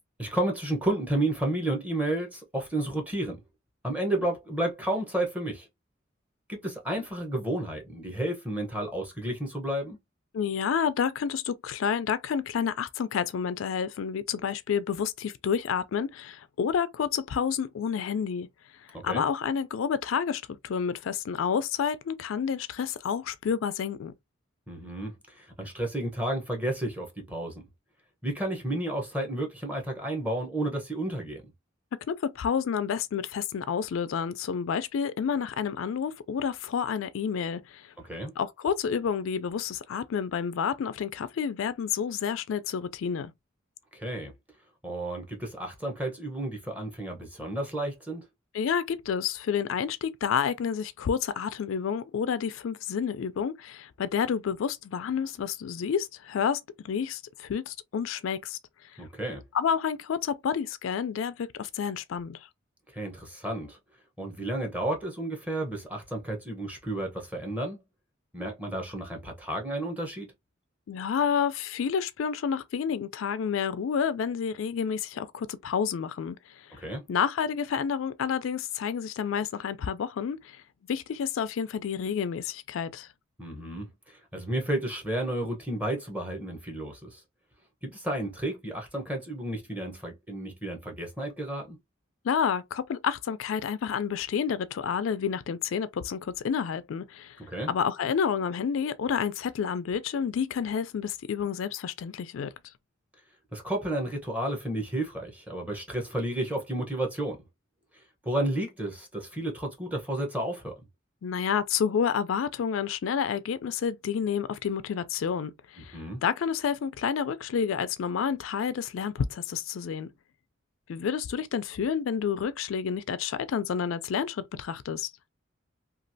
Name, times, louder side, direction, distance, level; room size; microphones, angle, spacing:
voice 1, 0.2-3.4 3.8-5.7 6.5-10.0 19.1-19.2 24.7-27.6 28.2-31.5 38.0-38.3 43.9-44.3 44.8-48.2 59.0-59.4 62.9-63.8 64.2-67.8 68.3-70.3 76.7-77.0 83.4-87.2 87.8-91.8 97.5-97.7 103.5-107.4 108.2-110.7 115.9-116.2, right 1 dB, 10° right, 0.8 m, -32 dB
voice 2, 10.3-18.5 19.0-24.1 31.9-37.9 38.4-43.3 48.5-58.6 59.5-62.4 70.9-76.4 77.1-80.6 80.9-83.1 92.2-97.4 97.7-102.5 111.2-120.1 120.9-125.1, left 7 dB, 90° left, 0.4 m, -29 dB
3.0 x 2.4 x 2.6 m
head